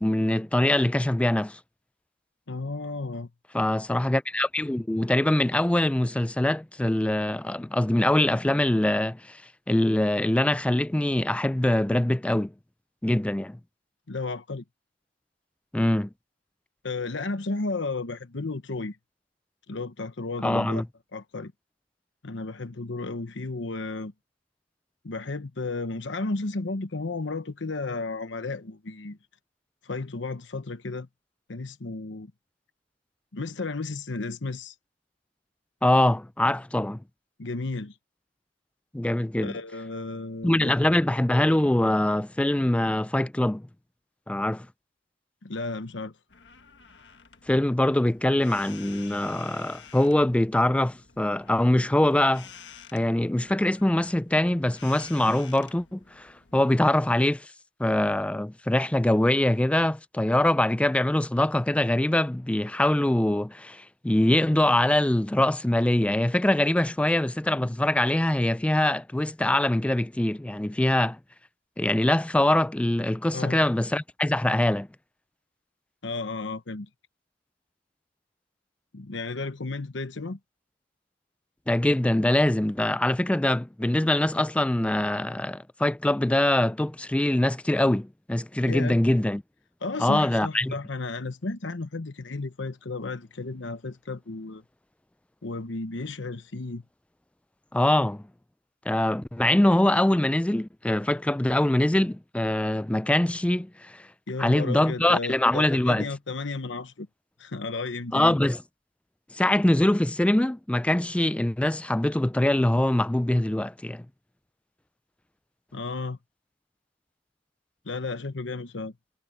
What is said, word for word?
من الطريقة اللي كشف بيها نفسه. اه. فصراحة جامد قوي، وتقريبا من أول المسلسلات ال- قصدي من أول الأفلام ال- ال- اللي أنا خلتني أحب براد بيت قوي جدا يعني. لا هو عبقري. امم. آه لا انا بصراحه بحب له تروي، اللي هو بتاع تروا ده اه برضه انا. عبقري. انا بحب دوره قوي فيه. وبحب آه، مش عامل مسلسل برضه كان هو ومراته كده عملاء وبيفايتوا بعض فتره كده، كان اسمه مستر اند ميسيس سميث. اه عارفه طبعا. جميل. جامد جدا. آه من الأفلام اللي بحبها له آه، فيلم فايت كلاب، عارفه؟ لا لا مش عارف. فيلم برضو بيتكلم عن آه، هو بيتعرف آه، او مش هو بقى، يعني مش فاكر اسم الممثل التاني بس ممثل معروف برضو. هو بيتعرف عليه في آه، في رحلة جوية كده في طيارة، بعد كده بيعملوا صداقة كده غريبة، بيحاولوا يقضوا على الرأسمالية. هي فكرة غريبة شوية بس انت لما تتفرج عليها هي فيها تويست أعلى من كده بكتير، يعني فيها يعني لفة ورا ال- القصة اه كده، بس أنا مش عايز أحرقها لك. اه اه, آه فهمت. يعني ده الكومنت ده يتسمع. ده جدا، ده لازم، ده على فكرة ده بالنسبة للناس أصلا فايت كلاب ده توب ثلاثة لناس كتير قوي، ناس كتير جدا ياه. جدا. اه اه صح ده صح صح، عالي. انا انا سمعت عنه، حد كان قايل لي فايت كلاب، قاعد يكلمني على فايت كلاب و... وبيشعر فيه. اه ده مع انه هو اول ما نزل فايت كلاب ده اول ما نزل آه، ما كانش يا عليه نهار الضجة ابيض، ده اللي ده معمولة تمانية دلوقتي. وتمانية من عشرة على اي ام دي اه بي. بس ساعة نزوله في السينما ما كانش الناس حبته بالطريقة اللي هو محبوب بيها دلوقتي يعني. اه لا لا شكله جامد فعلا.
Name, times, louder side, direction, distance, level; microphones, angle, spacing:
voice 1, 0.0-1.6 3.5-9.4 9.7-12.5 13.0-13.6 15.7-16.1 20.4-20.9 35.8-37.0 38.9-39.5 40.4-43.7 44.3-44.7 47.5-52.5 52.9-57.5 57.8-71.2 71.8-74.9 81.7-89.4 90.0-90.7 97.7-98.2 98.9-104.1 104.4-106.1 108.1-108.6 109.3-114.1, left 1 dB, 5° left, 0.3 m, -23 dB
voice 2, 2.5-3.3 14.1-14.6 16.8-19.0 19.7-20.8 21.1-21.5 22.2-24.1 25.0-29.2 29.8-31.1 31.5-32.3 33.3-34.7 37.4-37.9 39.4-40.7 45.4-46.1 73.3-73.7 76.0-76.9 78.9-80.4 88.6-89.0 89.8-94.6 95.4-96.8 104.3-107.1 107.4-108.3 115.7-116.2 117.8-118.9, left 3 dB, 85° left, 1.0 m, -33 dB
sound 1, 46.3-56.8, left 7 dB, 70° left, 1.6 m, -51 dB
head